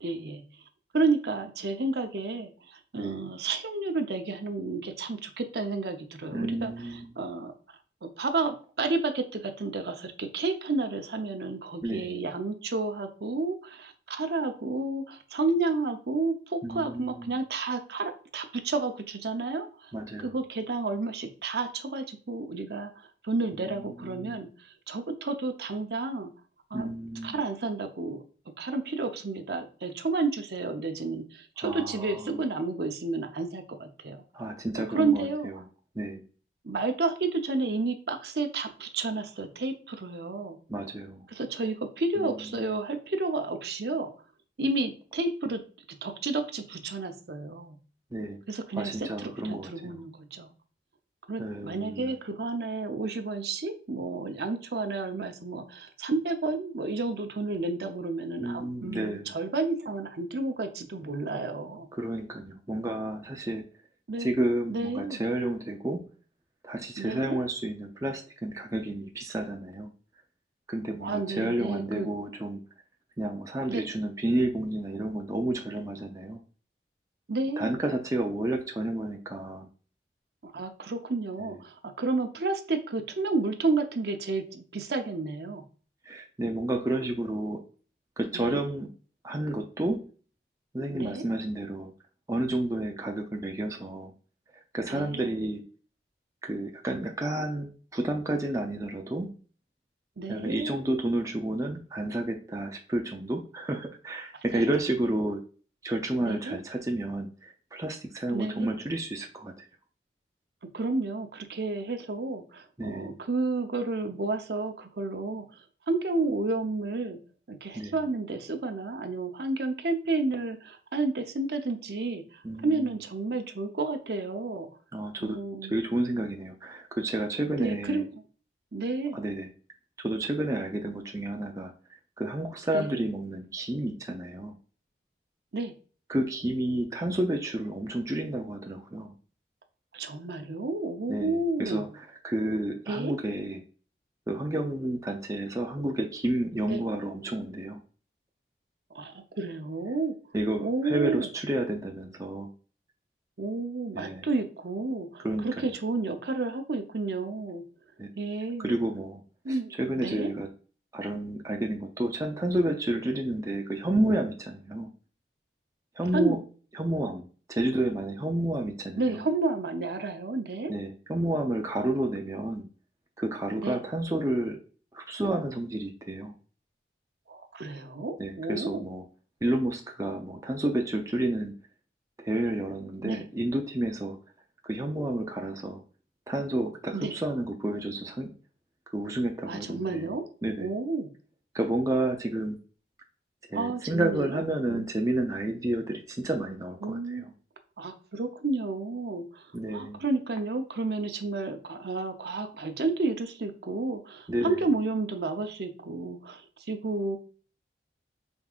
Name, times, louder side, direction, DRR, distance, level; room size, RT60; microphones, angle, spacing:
voice 1, 0.0-0.4 0.9-7.5 8.0-19.9 20.2-24.5 24.9-26.3 26.7-26.9 27.2-28.2 28.6-34.2 34.9-35.5 36.6-40.6 41.3-44.1 44.6-45.6 46.0-47.8 48.5-48.9 49.2-50.5 51.3-61.9 64.1-64.3 64.7-65.2 67.0-67.4 71.0-72.1 73.7-73.8 77.3-77.8 80.4-85.6 88.3-88.6 90.9-91.2 94.8-95.5 100.2-100.8 104.5-104.7 106.2-106.6 108.3-108.8 110.7-115.4 115.9-117.2 117.5-124.7 125.2-125.7 127.5-128.1 128.7-129.2 132.7-133.1 135.5-135.7 139.9-141.8 142.9-143.1 146.7-146.8 148.9-150.1 150.6-151.3 153.4-157.6 158.2-158.7 159.4-160.3 166.1-166.4 168.9-170.7 173.6-173.8 177.3-178.8 183.0-183.2 186.9-187.1 189.5-190.2 190.6-191.1 193.5-194.4 194.7-194.9 196.8-197.3 197.8-199.5 199.7-206.4 206.7-207.2, right 3 dB, 70° right, 7 dB, 0.7 m, -31 dB
voice 2, 6.3-7.3 11.8-12.2 16.6-17.4 19.9-20.3 23.6-24.4 26.7-27.4 31.6-32.4 34.3-35.5 36.0-36.2 40.7-41.3 42.2-42.6 48.1-48.4 48.7-50.0 51.4-52.1 58.4-59.4 61.9-63.7 64.2-66.1 66.6-69.9 70.7-72.6 73.2-76.4 77.6-79.7 81.4-81.6 86.1-87.6 88.2-88.9 89.2-90.0 90.7-91.9 92.3-94.1 94.7-95.6 96.4-99.3 100.3-105.4 105.8-109.7 112.8-113.2 117.7-118.0 122.4-122.9 124.9-125.4 125.7-128.0 129.1-129.5 130.0-134.6 136.1-139.1 141.1-143.6 144.3-147.8 150.3-152.5 153.9-154.3 155.2-155.6 158.0-158.1 158.6-159.2 159.5-160.5 160.9-164.9 166.0-166.4 166.7-169.3 170.7-172.7 173.2-174.6 174.9-176.3 178.2-179.0 179.4-181.5 182.2-184.2 184.6-185.8 186.3-188.3 188.9-190.1 190.4-190.7 191.5-192.6 193.5-197.3 199.5-200.0 204.3-204.6, right 1 dB, 20° right, 2 dB, 0.5 m, -31 dB
5.2 x 3.6 x 2.4 m, 0.39 s
head